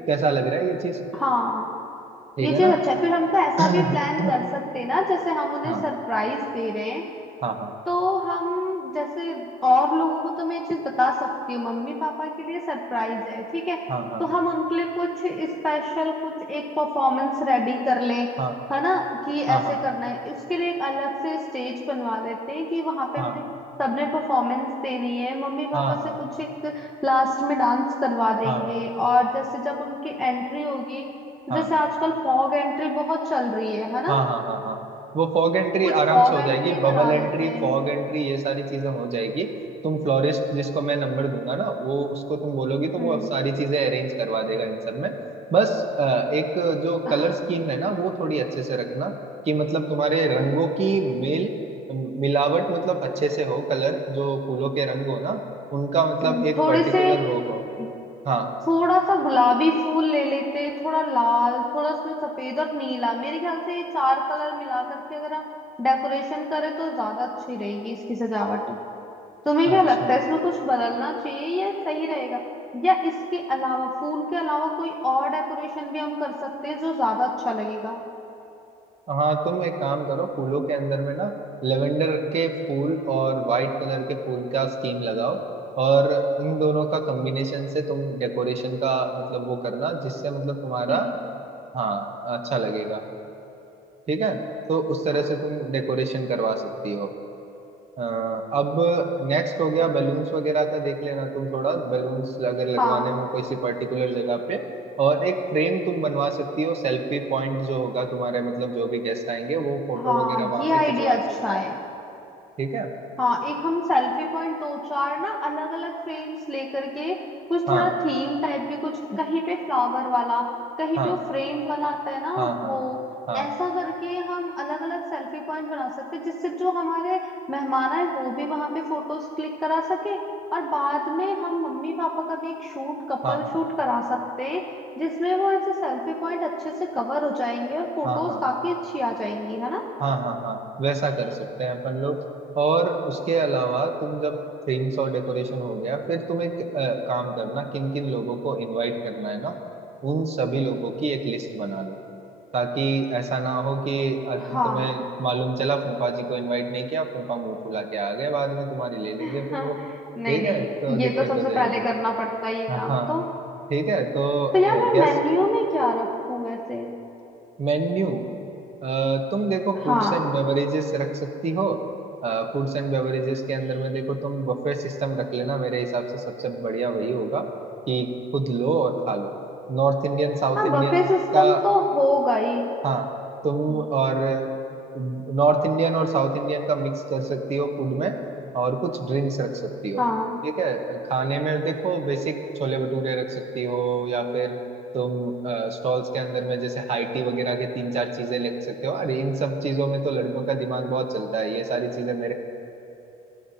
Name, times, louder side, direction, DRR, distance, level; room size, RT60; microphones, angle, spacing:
voice 1, 0.1-1.0 2.4-2.8 3.6-3.9 4.2-4.3 5.6-5.8 7.4-7.7 13.9-14.2 18.4-18.6 19.5-19.8 23.2-23.4 25.7-26.2 28.4-28.8 31.5-31.7 34.1-34.8 35.1-39.5 39.8-45.1 45.5-49.2 49.5-51.5 51.9-55.4 55.7-57.6 58.2-58.5 69.6-70.2 79.1-81.3 81.6-85.4 85.8-91.1 91.7-93.0 94.1-94.4 94.7-97.1 98.0-104.6 105.0-110.7 111.0-111.2 111.5-111.6 112.6-112.9 117.7-117.9 121.0-121.2 122.4-122.8 123.3-123.5 133.2-133.5 138.0-138.4 140.0-142.2 142.5-149.6 150.0-152.0 152.5-159.8 160.3-161.8 162.7-163.2 163.7-165.1 167.6-168.2 168.8-171.8 172.2-177.5 177.9-179.3 179.7-181.1 181.3-181.6 182.8-183.1 183.4-184.5 184.9-188.2 188.5-190.0 190.4-194.6 194.9-202.3, right 4 dB, 40° right, 6 dB, 1.0 m, -25 dB
voice 2, 1.1-1.7 2.4-7.0 7.9-13.8 14.2-18.3 18.7-23.4 23.8-31.0 31.5-34.2 35.8-37.8 43.0-43.3 47.1-47.3 56.2-57.2 57.8-57.9 58.7-65.4 65.8-68.8 69.4-72.4 72.7-78.0 90.9-91.0 102.8-103.2 110.0-111.8 113.2-117.2 117.5-120.5 120.8-123.0 123.3-127.2 127.5-130.2 130.5-134.6 135.0-139.8 154.3-154.9 159.2-159.9 160.2-163.2 164.5-166.9 169.7-170.2 180.6-182.7 183.7-183.8 190.0-190.4, left 1 dB, ahead, -2 dB, 0.9 m, -25 dB
16.0 x 13.5 x 2.8 m, 2.9 s
cardioid pair, 110°, 17 cm